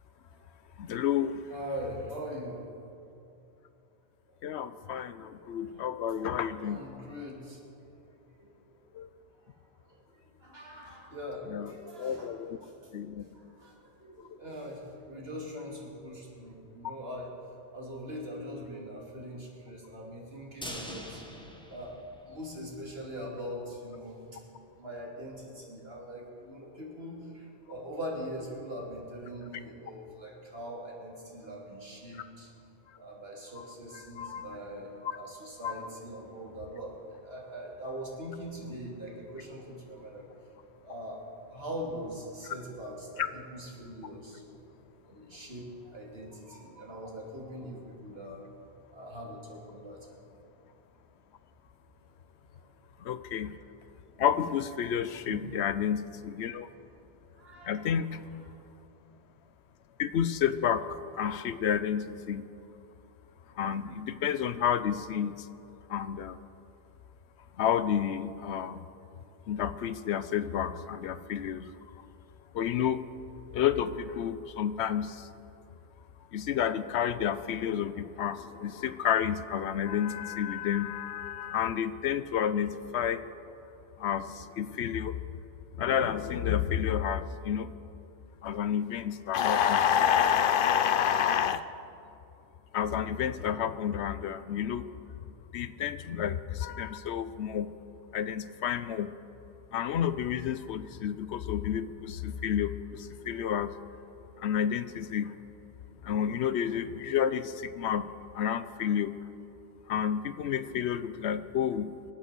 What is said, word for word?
Hello. Hi, how are you? Yeah, I'm fine. I'm good. How about you? How are you doing? I'm great. Yeah, Yeah. How's everything going? yeah. We're just trying to push through. You know, I as of late I've just been uh, feeling stressed, and I've been thinking a lot. Uh, most especially about you know my identity, and like you know people uh, over the years people have been telling me of like how identities have been shaped uh, by successes, by our society and all of that. But I, I, I was thinking today, like a question came to my mind, like uh, how does setbacks, like people's failures, eh, shape identity? And I was like hoping if we could uh, uh, have a talk on that. Okay. How people's failures shape their identity. You know, I think people's setback can shape their identity, and it depends on how they see it and uh, how they um, interpret their setbacks and their failures. But you know, a lot of people sometimes you see that they carry their failures of the past, they still carry it as an identity with them, and they tend to identify as a failure rather than seeing their failure as, you know, as an event that happened, as an event that happened, and uh, you know, they tend to like see themselves more, identify more. And one of the reasons for this is because of the way people see failure. People see failure as an identity, and you know, there's a, usually a stigma around failure, and people make failure look like, oh,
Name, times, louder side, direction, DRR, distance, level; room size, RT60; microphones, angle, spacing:
voice 1, 0.9-1.4 4.4-6.8 9.0-9.1 11.5-11.7 12.0-12.6 12.9-13.2 33.6-33.7 34.2-34.5 35.6-35.9 53.1-53.5 54.2-56.7 57.7-58.1 60.0-60.8 61.2-62.0 62.3-62.4 63.6-65.3 65.9-66.3 67.6-68.8 69.5-71.6 72.6-73.0 73.5-75.1 76.3-83.2 84.0-84.3 84.6-85.1 85.8-87.7 88.4-89.8 92.7-94.8 95.5-97.7 98.1-99.1 99.7-102.7 103.3-103.7 104.4-105.3 106.1-107.5 107.8-108.0 108.4-109.1 109.9-111.9, left 9 dB, 85° left, 13 dB, 0.9 m, -30 dB
voice 2, 1.5-2.6 4.3-4.4 5.4-6.1 6.6-7.6 7.8-8.0 8.3-8.8 9.9-12.9 13.3-17.3 17.7-21.2 21.7-22.0 22.3-24.4 24.8-32.5 33.0-40.2 40.8-41.2 41.5-44.4 45.0-48.4 48.9-50.1 55.0-55.5 57.4-58.0 58.5-58.6, equal, 65° right, -2 dB, 3.1 m, -42 dB
sound 1, 20.6-22.8 23.1-23.2 23.5-23.6, equal, 5° left, 1.3 m, -44 dB
sound 2, 89.3-91.6, left 9 dB, 60° left, 0.7 m, -24 dB
22.5 x 9.0 x 6.9 m, 2.7 s
omnidirectional pair, 1.1 m